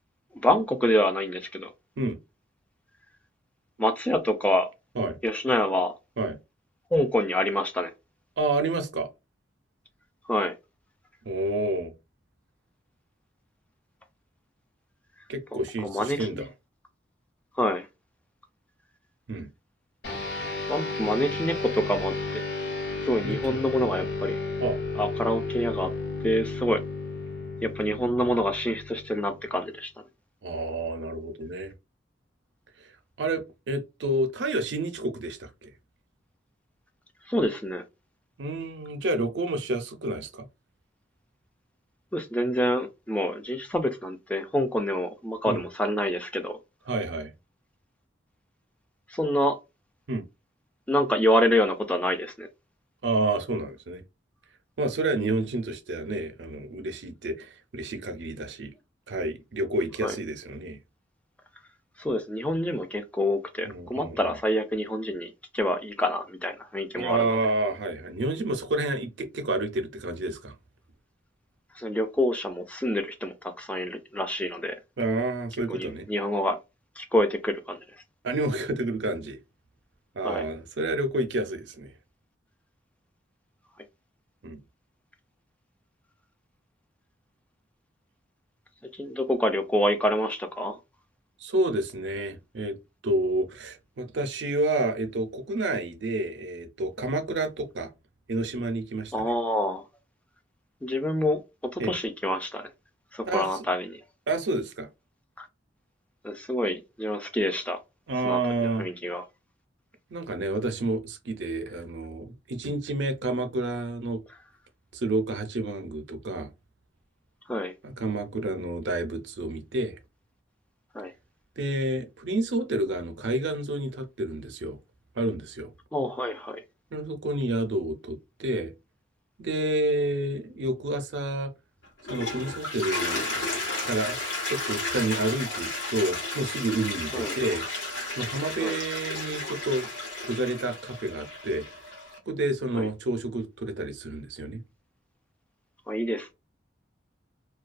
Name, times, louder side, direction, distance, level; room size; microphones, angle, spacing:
voice 1, 0.3-1.7 3.8-4.7 5.2-5.9 6.9-7.9 10.3-10.5 15.5-16.4 17.6-17.9 20.7-22.1 23.0-24.4 25.0-25.9 26.2-26.8 27.6-29.9 37.3-37.8 42.1-46.6 49.1-49.6 50.9-52.5 60.0-60.1 62.0-67.4 71.8-74.8 75.7-76.6 77.0-77.8 80.2-80.4 89.0-90.8 99.1-99.8 100.8-101.4 101.7-102.7 103.1-104.0 105.4-105.5 106.2-107.8 108.2-109.2 117.5-117.7 120.9-121.1 125.9-126.6 137.1-137.3 138.6-138.8 142.8-142.9 145.9-146.3, left 1 dB, 5° left, 0.3 m, -27 dB
voice 2, 8.4-9.1 11.3-11.9 15.3-16.5 19.3-19.5 23.2-23.6 24.6-24.8 30.4-31.7 33.2-35.7 38.4-40.5 45.4-45.6 46.9-47.3 50.1-50.2 53.0-54.0 54.8-58.7 59.1-60.8 63.6-64.4 66.9-70.5 75.0-76.1 78.2-79.4 80.1-81.9 84.4-84.6 91.4-92.8 93.0-97.9 98.3-99.1 101.8-101.9 103.3-103.6 104.3-104.9 108.1-108.9 110.1-114.2 114.9-116.5 117.8-120.0 121.6-124.8 125.2-125.7 126.9-128.7 129.4-131.5 132.1-134.2 134.5-137.6 138.1-139.9 140.3-141.6 142.3-144.6, right 2 dB, 70° right, 0.5 m, -29 dB
sound 1, 20.0-29.8, left 3 dB, 60° left, 0.7 m, -33 dB
Toilet flush, 131.8-142.2, left 2 dB, 80° left, 1.1 m, -33 dB
2.2 x 2.2 x 2.4 m
head